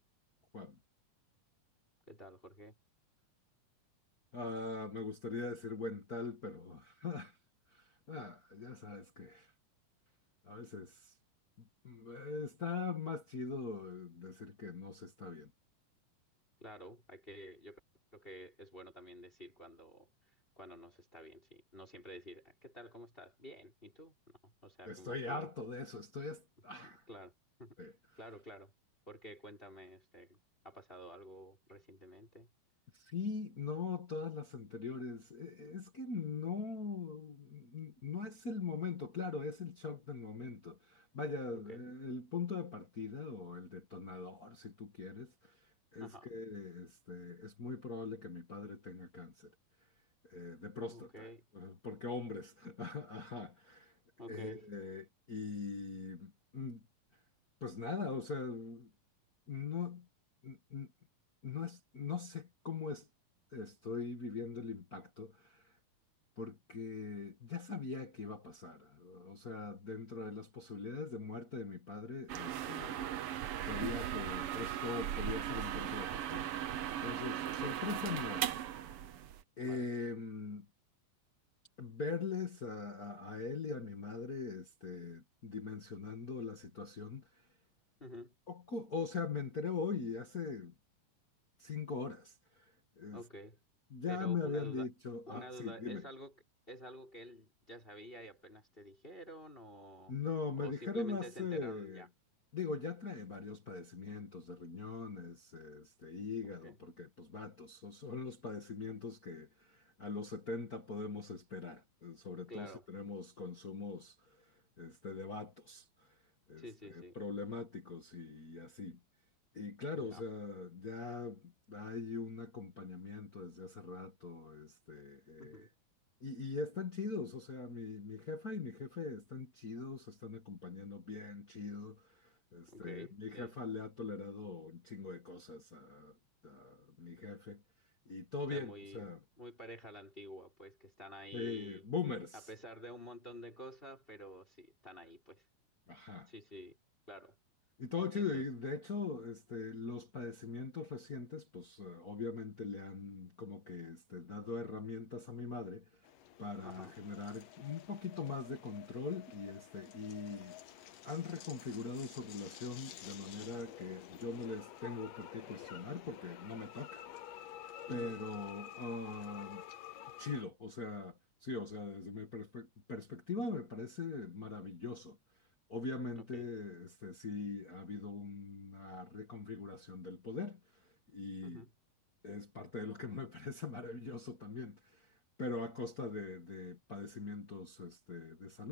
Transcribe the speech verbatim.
Juan. ¿Qué tal, Jorge? Ah, me gustaría decir buen tal, pero ah, ya sabes que a veces mm, está más chido decir que no se está bien. Claro, hay que, yo creo que es bueno también decir cuando, cuando no se está bien, sí. No siempre decir, "Ah, ¿qué tal? ¿Cómo estás? Bien. ¿Y tú? No, o sea, como Estoy que, harto de eso, estoy... hasta- ah, claro, sí. claro, claro. Porque cuéntame, este, ¿ha pasado algo recientemente? Sí, no, todas las anteriores. E- Es que no, no es el momento, claro, es el shock del momento. Vaya, Ok, el punto de partida o el detonador, si tú quieres, es que ajá, este, es muy probable que mi padre tenga cáncer eh, de ok, próstata, eh, porque hombres. Ajá. ok, Eh, y mm, pues nada, o sea, no, n- n- no es, no sé cómo es, estoy viviendo el impacto, porque ya sabía que iba a pasar. O sea, dentro de las posibilidades de muerte de mi padre, sabía que esto podía ser un punto de partida. Entonces, sorpresa no es. vale, Em, Verles a, a- a él y a mi madre este, dimensionando la situación, ujú, poco, o sea, me enteré hoy, hace cinco horas. Es- ok. ya Pero me una habían duda, dicho, ah, una sí, duda, ¿es dime. algo, que- es algo que él ya sabía y apenas te dijeron o, No, me o dijeron simplemente se enteraron hace, ya? digo, ya trae varios padecimientos de riñones, este, Ok, hígado, porque pues vatos, son son los padecimientos que a los setenta podemos esperar, eh, sobre todo si claro, tenemos consumos, este, de vatos, sí, sí, este, sí, problemáticos y, así. Y claro, o ya, sea, ya hay un acompañamiento desde hace rato, este, ujú, eh, y, y están chidos, o sea, mi, mi jefa y mi jefe están chidos, están acompañando bien chido. ok, Este, mi bien, jefa le ha tolerado un chingo de cosas a, a mi jefe y todo o sea, bien, o muy, sea, muy pareja a la antigua, pues, que están eh, ahí a boomers, pesar de un montón de cosas, pero sí, están ahí, pues, ajá. sí, sí, claro, Y todo chido, entiendo, y de hecho, este, los padecimientos recientes, pues eh, obviamente le han como que este, dado herramientas a mi madre para ajá, generar un poquito más de control y, este, y han reconfigurado su relación de manera que yo no les tengo por qué cuestionar porque no me toca, ujú, pero ah, chido, o sea, sí, o sea, desde mi perspe- perspectiva me parece maravilloso. ok, Obviamente, este, sí ha habido una reconfiguración del poder y ujú, es parte de lo que me parece maravilloso también, pero a costa de, de padecimientos, este, de salud.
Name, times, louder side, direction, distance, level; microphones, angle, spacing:
voice 1, 2.1-2.8 16.6-17.8 18.1-20.1 20.6-24.1 24.4-25.5 27.1-27.3 27.6-27.8 28.2-28.7 29.1-30.4 30.6-32.5 41.5-41.8 46.0-46.3 50.9-51.5 54.2-54.6 72.8-73.1 77.4-77.8 79.6-79.8 88.0-88.3 93.1-93.6 94.1-94.9 95.3-96.3 96.7-100.1 100.6-102.1 106.4-106.8 112.5-112.9 116.6-117.2 119.9-120.2 125.4-125.7 132.7-133.5 138.5-139.0 139.4-141.8 142.3-145.5 146.3-146.8 147.1-147.4 148.0-148.4 156.6-156.9 167.9-168.2 176.2-176.5 181.4-181.7, equal, 15° left, 5.3 m, -51 dB
voice 2, 4.3-7.4 7.7-9.5 10.4-11.1 11.8-15.5 24.9-27.0 27.8-27.9 32.9-45.6 45.9-49.5 50.2-51.3 51.5-53.9 54.3-56.8 57.6-58.9 59.5-60.1 60.4-60.9 61.4-63.1 63.5-65.7 66.4-73.0 73.7-76.5 77.0-79.0 79.6-80.7 81.8-87.3 88.5-90.7 91.6-93.2 93.9-96.0 100.1-102.0 102.5-115.9 116.5-116.6 116.9-119.0 119.5-125.7 126.2-136.1 136.4-137.6 138.0-139.2 141.3-142.5 145.9-146.3 147.8-155.9 156.4-160.6 161.0-167.4 167.9-169.6 170.2-175.2 175.7-180.6 181.1-181.6 182.2-188.7, left 4 dB, 35° left, 1.6 m, -42 dB
multi kitchen machine, 72.3-79.4, right 11 dB, 70° right, 1.4 m, -38 dB
sound 1, 156.0-170.4, left 12 dB, 80° left, 2.8 m, -51 dB
omnidirectional pair, 3.8 m